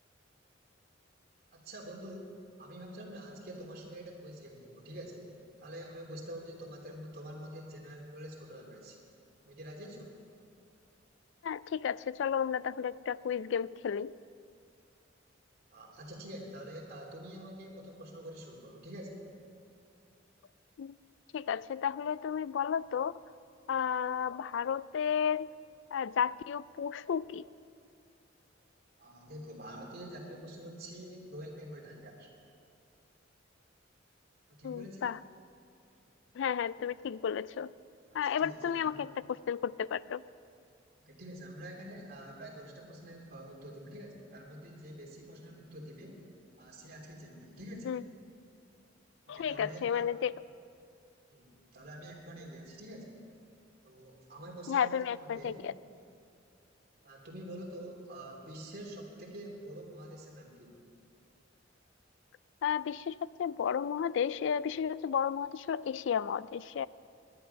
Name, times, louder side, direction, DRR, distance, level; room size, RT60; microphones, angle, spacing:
voice 1, 1.5-2.3 2.6-5.3 5.6-9.0 9.4-10.1 15.7-19.3 29.0-32.3 34.5-35.1 38.1-39.0 41.0-46.2 46.6-48.0 49.2-50.0 51.3-53.2 53.8-54.9 55.2-55.5 57.0-60.8, right 1 dB, 55° right, -2 dB, 3.1 m, -46 dB
voice 2, 11.4-14.1 20.8-21.0 21.3-23.2 23.7-25.5 25.9-27.5 34.6-35.2 36.3-37.7 38.1-40.2 47.9-48.0 49.3-50.3 54.7-55.7 62.6-66.9, left 8 dB, 70° left, 19 dB, 0.3 m, -32 dB
19.0 x 11.0 x 5.7 m, 2.4 s
head